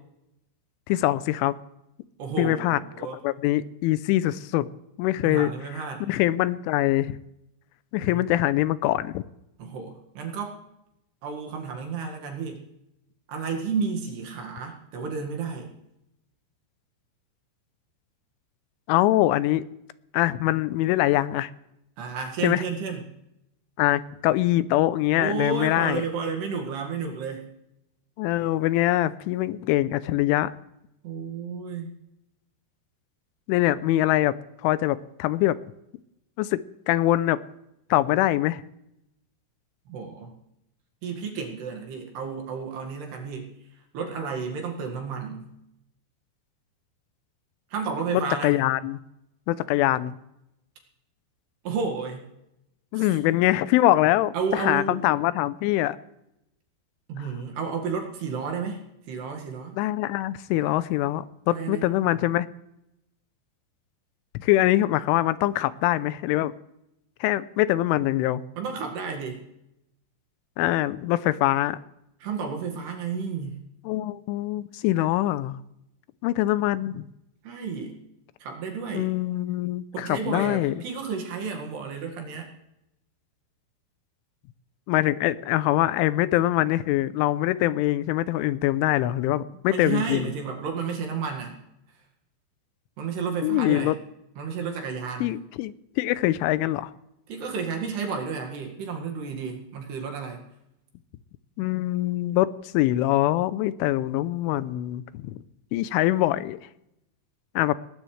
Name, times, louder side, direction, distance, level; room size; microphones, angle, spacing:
voice 1, 0.9-1.6 2.4-2.8 3.2-4.7 5.0-5.5 6.0-7.2 7.9-9.2 18.9-19.6 20.1-21.5 22.4-22.6 23.8-26.0 28.2-30.5 33.5-34.4 34.6-35.6 36.4-36.6 36.9-37.4 37.9-38.6 48.1-49.0 49.5-50.2 52.9-56.0 59.8-62.5 64.4-66.5 67.2-68.4 70.6-71.8 73.9-75.6 76.2-77.1 78.9-80.7 84.9-90.3 93.4-94.0 95.2-96.9 101.6-102.5 102.7-105.4 105.7-106.6 107.6-107.8, left 15 dB, 90° left, 3.2 m, -23 dB
voice 2, 2.2-3.2 5.2-6.0 8.0-8.2 9.6-10.5 11.2-12.6 13.3-15.7 22.0-23.0 25.2-27.5 31.0-31.9 39.9-40.3 41.0-43.5 43.9-45.5 47.7-48.6 51.6-52.2 53.0-53.2 54.3-55.0 57.1-58.8 59.1-59.8 61.5-61.9 68.6-69.4 72.2-73.6 77.4-78.0 78.4-79.1 79.9-82.5 89.7-91.6 93.0-94.0 94.4-95.4 97.3-100.4, right 5 dB, 65° right, 3.8 m, -32 dB
19.5 x 19.0 x 3.3 m
omnidirectional pair, 5.5 m